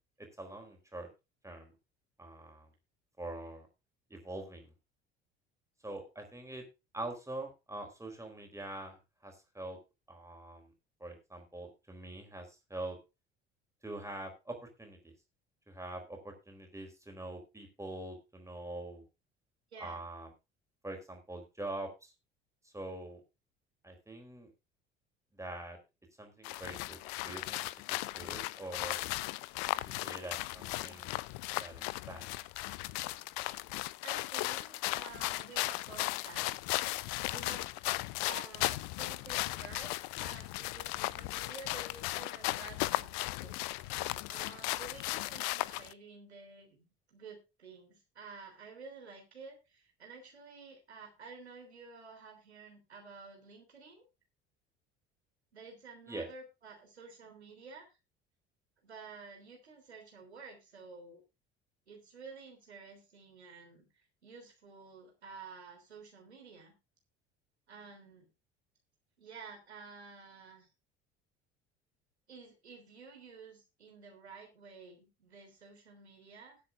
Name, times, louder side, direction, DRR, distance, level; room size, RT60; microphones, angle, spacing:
voice 1, 0.2-1.1 1.4-1.7 2.2-2.7 3.2-3.7 4.1-4.7 5.8-6.6 6.9-9.0 9.2-9.8 10.1-10.7 11.0-13.0 13.8-15.1 15.7-19.0 19.8-20.3 20.8-22.1 22.6-23.2 23.8-24.5 25.3-25.8 26.2-27.0 27.2-27.6 27.9-29.0 29.8-31.2 31.6-32.3 56.1-56.3, right 2 dB, 10° right, 3 dB, 4.2 m, -44 dB
voice 2, 19.7-20.0 34.0-36.6 37.3-43.9 44.3-54.0 55.5-58.0 58.8-61.2 61.9-66.7 67.7-68.3 69.2-70.7 72.3-76.6, right 4 dB, 80° right, 2 dB, 3.4 m, -51 dB
sound 1, 26.4-45.9, left 20 dB, 55° left, 0.6 m, -36 dB
20.0 x 7.9 x 2.5 m, 0.27 s
figure-of-eight pair, 60°, 32 cm